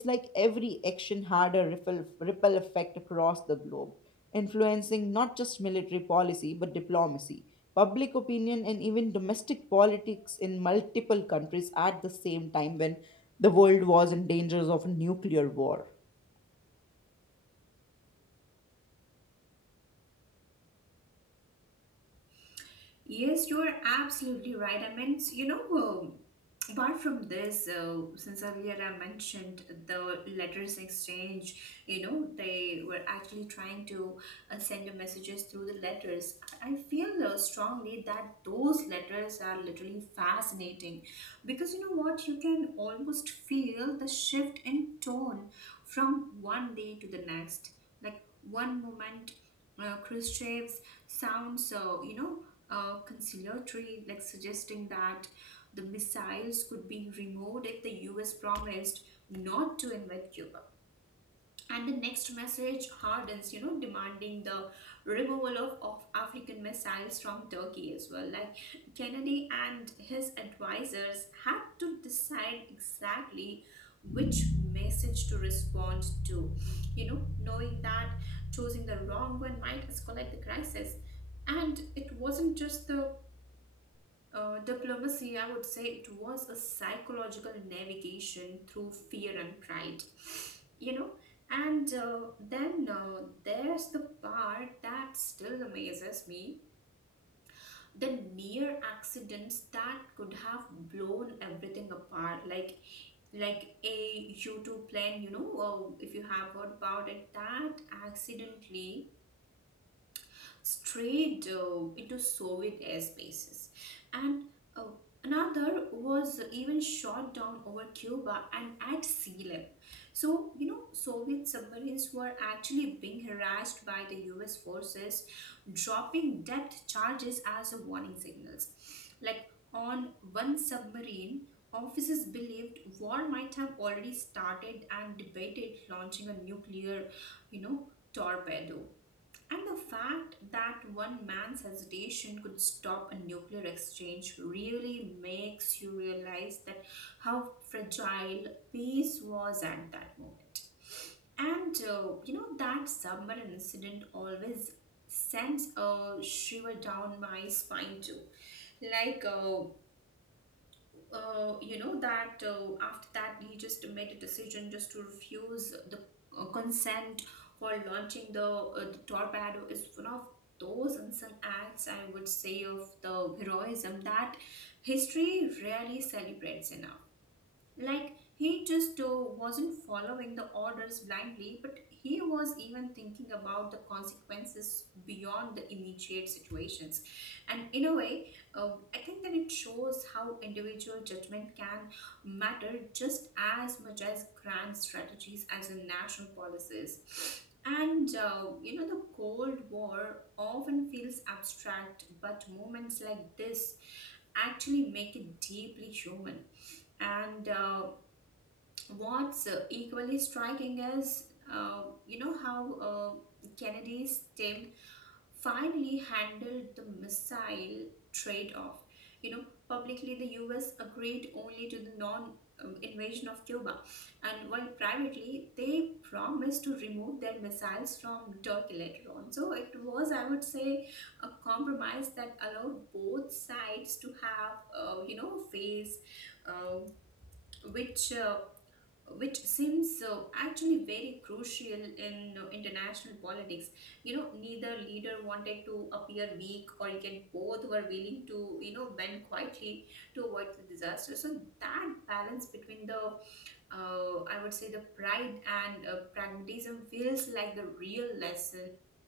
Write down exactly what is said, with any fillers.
like every action had a ripple, ripple effect across the globe, influencing not just military policy but diplomacy, public opinion, and even domestic politics in multiple countries at the same time when the world was in dangers of a nuclear war. Yes, you are absolutely right. I mean, you know, um, apart from this, uh, since earlier I mentioned the letters exchange, you know, they were actually trying to uh, send the messages through the letters. I feel uh, strongly that those letters are literally fascinating because you know what, you can almost feel the shift in tone from one day to the next. Like one moment, uh, Khrushchev's sounds, uh, you know, uh, conciliatory, like suggesting that the missiles could be removed if the U S promised not to invade Cuba. And the next message hardens, you know, demanding the removal of, of African missiles from Turkey as well. Like Kennedy and his advisors had to decide exactly which message to respond to, you know, knowing that choosing the wrong one might escalate the crisis. And it wasn't just the uh, diplomacy, I would say it was a psychological navigation through fear and pride, you know. And uh, then uh, there's the part that still amazes me, the near accidents that could have blown everything apart, like like a U two plane, you know, uh, if you have heard about it, that accidentally straight uh, into Soviet airspaces. And uh, another was even shot down over Cuba and at sea level. So, you know, Soviet submarines were actually being harassed by the U S forces, dropping depth charges as a warning signals. Like on one submarine, officers believed war might have already started and debated launching a nuclear, you know, torpedo. And the fact that one man's hesitation could stop a nuclear exchange really makes you realize that how fragile peace was at that moment. And uh, you know, that submarine incident always sends a shiver down my spine too. Like, uh, uh, you know, that uh, after that, he just made a decision just to refuse the uh, consent for launching the, uh, the torpedo is one of those unsung acts, I would say, of the heroism that history rarely celebrates enough. Like he just uh, wasn't following the orders blindly, but he was even thinking about the consequences beyond the immediate situations. And in a way, uh, I think that it shows how individual judgment can matter just as much as grand strategies as in national policies. And uh, you know, the Cold War often feels abstract, but moments like this actually make it deeply human. And uh, what's uh, equally striking is, uh, you know, how uh, Kennedy's team finally handled the missile trade off. You know, publicly the U S agreed only to the non um, invasion of Cuba, and while privately they promised to remove their missiles from Turkey later on. So it was, I would say, a compromise that allowed both sides to have, uh, you know, phase. Uh, which uh, which seems uh, actually very crucial in uh, international politics. You know, neither leader wanted to appear weak, or yet both were willing to, you know, bend quietly to avoid the disaster. So that balance between the, uh, I would say, the pride and uh, pragmatism feels like the real lesson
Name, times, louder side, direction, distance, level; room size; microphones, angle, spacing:
voice 1, 0.0-3.9 4.3-7.4 7.8-13.0 13.4-15.8, left 3 dB, 25° left, 0.7 m, -29 dB
voice 2, 22.3-26.2 26.6-47.6 48.0-49.3 49.8-60.7 61.6-81.2 81.5-83.2 84.3-96.6 97.5-109.1 110.1-114.4 114.8-129.5 129.7-131.5 131.7-137.8 138.1-138.9 139.5-154.7 155.1-159.8 160.9-166.0 166.3-170.3 170.6-177.0 177.8-178.1 178.4-181.7 182.0-208.0 208.8-213.2 213.6-236.9 237.6-238.5 239.1-258.7, right 3 dB, 45° right, 2.4 m, -38 dB
sound 1, 74.0-83.2, left 1 dB, 75° left, 0.9 m, -36 dB
18.5 x 8.4 x 2.6 m
head